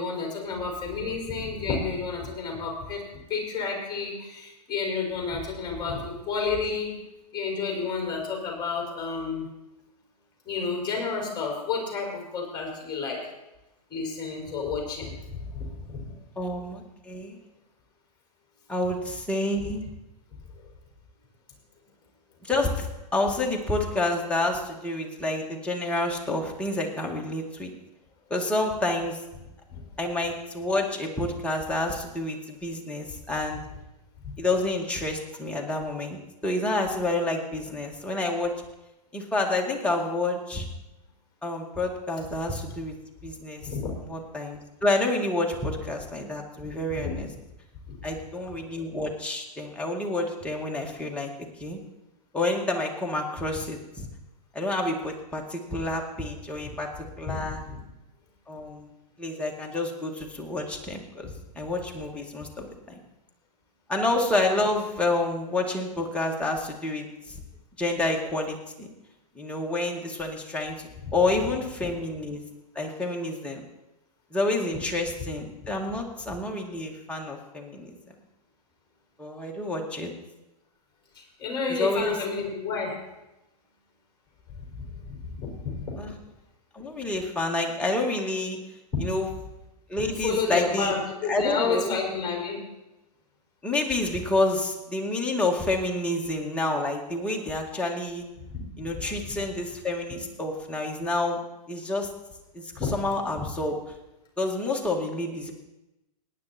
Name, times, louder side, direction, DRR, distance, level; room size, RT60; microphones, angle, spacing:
voice 1, 0.0-3.0 3.3-6.9 7.3-9.5 10.4-13.2 13.9-16.1 29.7-29.8 34.2-34.3 43.6-44.0 47.0-47.1 47.9-48.0 57.3-57.8 61.2-61.3 71.0-71.1 81.1-83.0 84.7-85.9 88.9-89.0 90.2-92.6 97.7-97.8 98.4-99.4 102.7-102.9, left 5 dB, 20° left, -1 dB, 5.5 m, -31 dB
voice 2, 16.4-17.4 18.7-19.8 22.4-27.7 28.3-29.2 30.0-33.6 34.4-36.2 36.4-38.6 39.1-40.7 41.4-42.9 43.2-43.6 44.1-47.3 48.0-51.3 51.6-51.8 52.3-54.1 54.5-56.9 57.2-57.6 58.5-58.9 59.2-61.3 61.6-62.7 63.9-67.4 67.8-68.9 69.4-72.4 72.8-73.6 74.3-77.9 79.2-80.1 81.7-82.2 86.0-86.1 86.7-88.6 89.0-89.3 89.9-90.9 91.3-92.0 93.6-98.2 98.8-101.4 101.7-102.1 102.5-103.8 104.4-105.5, left 2 dB, 5° left, -1 dB, 2.2 m, -28 dB
18.0 x 10.0 x 4.5 m, 0.96 s
hypercardioid pair, 120°, 21 cm